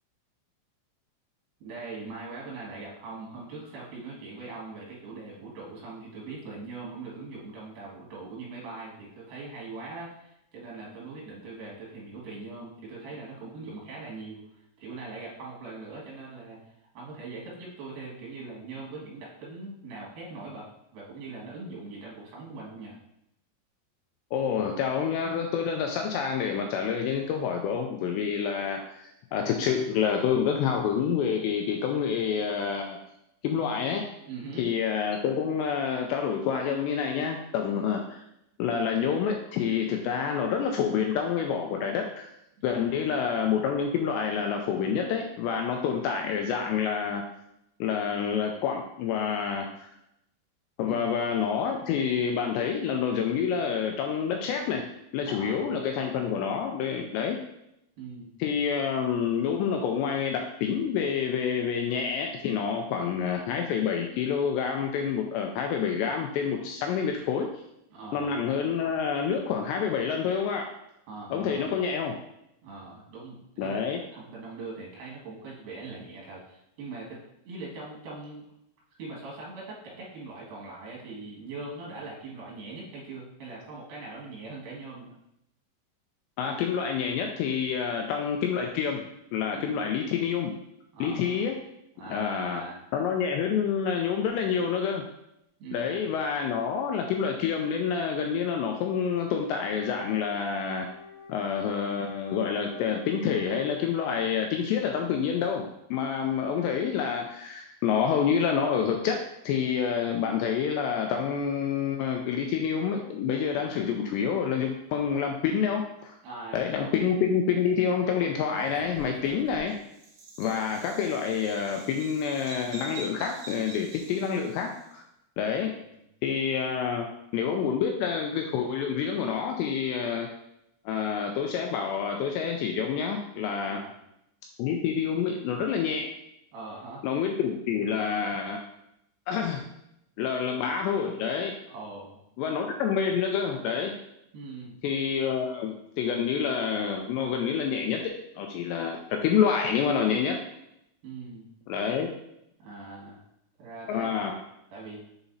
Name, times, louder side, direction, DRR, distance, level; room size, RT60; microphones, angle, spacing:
voice 1, 1.6-14.4 14.8-20.7 20.9-22.9 34.3-34.6 37.7-37.9 42.6-43.0 50.9-51.1 55.2-55.8 58.0-58.3 67.9-68.3 71.1-71.7 72.6-73.8 74.1-77.2 77.4-78.5 79.0-85.1 89.5-89.9 90.9-91.5 92.0-92.7 95.6-96.0 116.2-116.9 119.5-119.7 133.6-133.9 136.5-137.0 141.7-142.2 144.3-144.8 151.0-151.5 152.6-153.2 153.6-154.1 154.7-155.0, right 3 dB, 55° right, -4 dB, 3.1 m, -41 dB
voice 2, 24.3-33.0 33.4-34.1 34.6-38.2 38.6-42.3 42.6-47.2 47.8-49.9 50.8-54.9 55.1-57.4 58.4-67.5 68.1-70.7 71.3-72.1 73.6-74.0 86.4-90.5 91.0-91.6 92.1-92.6 92.9-95.1 95.7-100.9 101.3-116.2 116.5-119.7 120.4-125.0 125.4-125.7 126.2-127.1 127.3-130.3 130.9-133.8 134.6-136.1 137.0-138.6 139.3-139.7 140.2-141.6 142.4-144.0 144.8-150.4 151.7-152.1 153.9-154.4, left 7 dB, 85° left, 3 dB, 2.5 m, -28 dB
Wind instrument woodwind instrument, 99.4-104.6, left 4 dB, 40° right, 2.3 m, -48 dB
Bird vocalization bird call bird song, 118.5-124.8, right 2 dB, 75° right, 1.8 m, -45 dB
6.9 x 4.0 x 3.9 m, 0.80 s
omnidirectional pair, 5.5 m